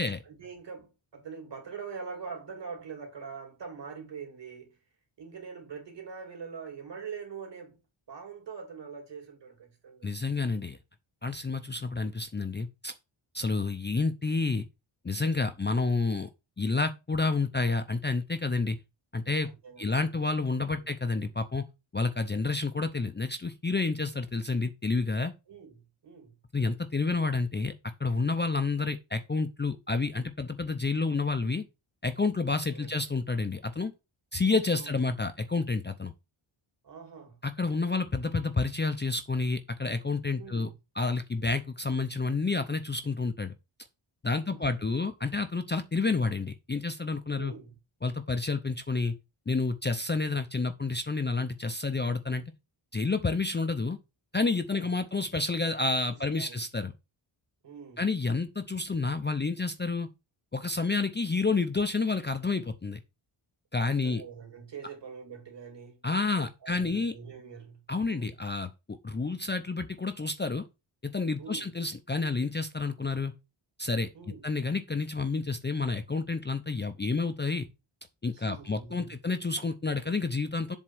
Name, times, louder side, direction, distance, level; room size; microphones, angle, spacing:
voice 1, 0.2-4.8 5.2-7.8 8.1-10.2 15.7-16.1 19.4-20.1 20.6-21.0 25.5-26.4 32.7-32.9 34.7-35.2 36.8-37.4 40.3-40.8 44.4-44.8 47.3-47.8 54.7-55.0 56.1-56.6 57.6-58.1 63.8-66.1 66.6-68.4 71.4-71.7 74.1-74.4 78.3-79.2, right 6 dB, 55° right, 2.9 m, -44 dB
voice 2, 10.0-10.8 11.2-12.9 13.3-14.6 15.0-16.3 16.6-18.8 19.1-19.5 19.8-21.6 21.9-25.3 26.5-27.7 28.0-31.6 32.0-33.9 34.3-36.1 37.4-40.7 41.0-43.5 44.2-47.5 48.0-49.1 49.5-52.4 52.9-54.0 54.3-56.9 58.0-60.1 60.5-63.0 63.7-64.2 66.0-67.2 67.9-70.6 71.0-73.3 73.8-74.1 74.4-77.7 78.2-80.8, left 3 dB, 20° left, 0.5 m, -29 dB
7.6 x 3.7 x 6.1 m
wide cardioid pair, 150°, 50 cm